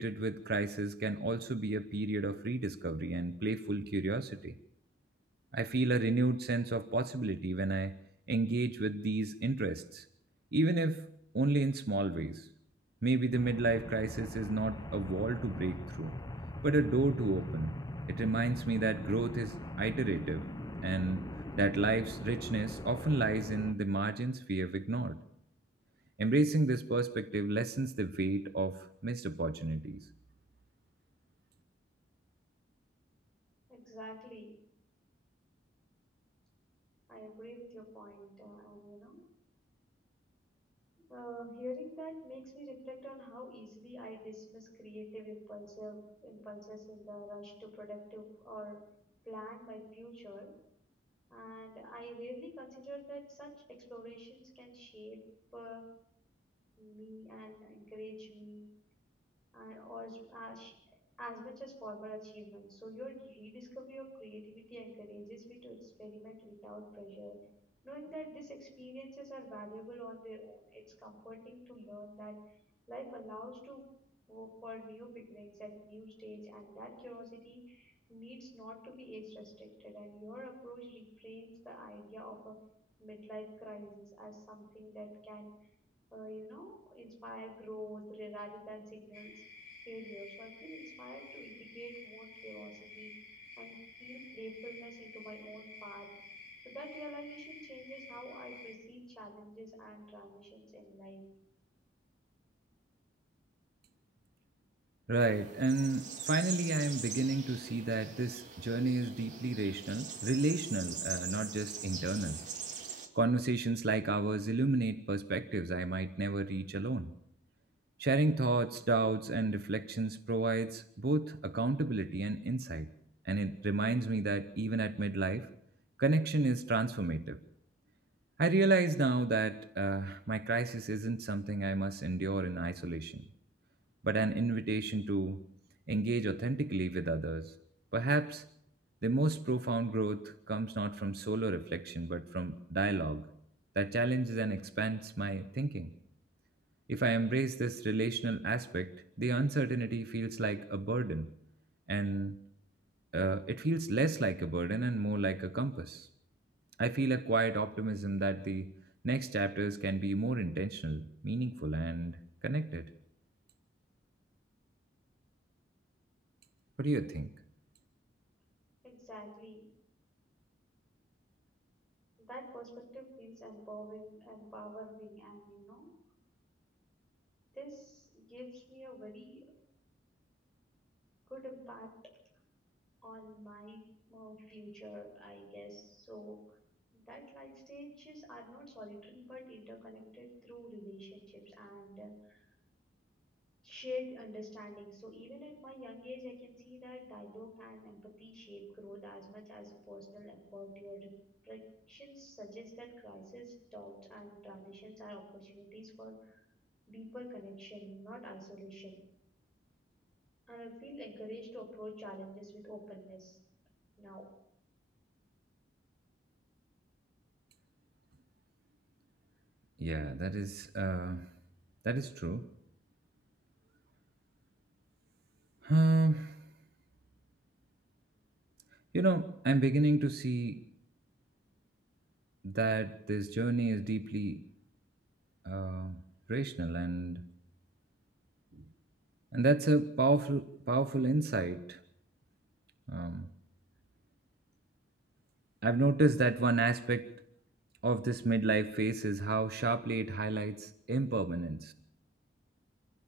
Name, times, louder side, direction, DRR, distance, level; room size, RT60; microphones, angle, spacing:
voice 1, 0.0-4.5 5.5-7.9 8.3-10.0 10.5-11.1 11.3-12.5 13.0-16.2 16.6-17.8 18.1-20.5 20.8-21.3 21.6-25.2 26.2-30.1 105.1-112.4 113.1-117.1 118.0-122.9 123.2-125.5 126.0-127.4 128.4-133.3 134.0-135.4 135.9-137.5 137.9-138.4 139.0-143.3 143.8-145.9 146.9-148.9 149.2-151.3 151.9-152.4 153.1-156.1 156.8-158.7 159.0-162.2 162.4-162.8 166.8-167.3 219.8-221.3 221.8-222.5 225.6-226.4 228.9-230.6 232.4-234.4 235.4-236.0 236.3-237.2 238.5-238.6 239.3-241.8 242.9-243.3 245.6-247.1 247.8-251.7, right 2 dB, 60° right, 11 dB, 0.9 m, -31 dB
sound 1, 13.3-23.7, left 1 dB, 20° left, 0.8 m, -42 dB
voice 2, 33.7-34.5 37.1-39.2 41.1-48.8 49.2-50.5 51.3-53.5 53.9-55.2 55.5-55.8 56.8-58.7 59.5-60.7 61.2-67.4 67.8-72.3 72.9-73.8 74.3-82.6 83.0-85.5 86.1-89.3 89.9-96.1 96.6-101.2 167.0-167.1 168.8-169.6 172.2-175.9 177.5-179.4 181.3-181.9 183.0-186.4 186.9-192.5 193.6-201.1 201.4-201.6 201.9-206.4 206.9-209.0 210.5-213.4 214.0-214.2, equal, 5° left, -1 dB, 7.7 m, -48 dB
sound 2, 89.1-98.8, left 3 dB, 55° left, 5.4 m, -52 dB
sound 3, 105.2-113.1, right 7 dB, 45° right, 2.8 m, -43 dB
26.0 x 16.0 x 7.3 m, 0.70 s
head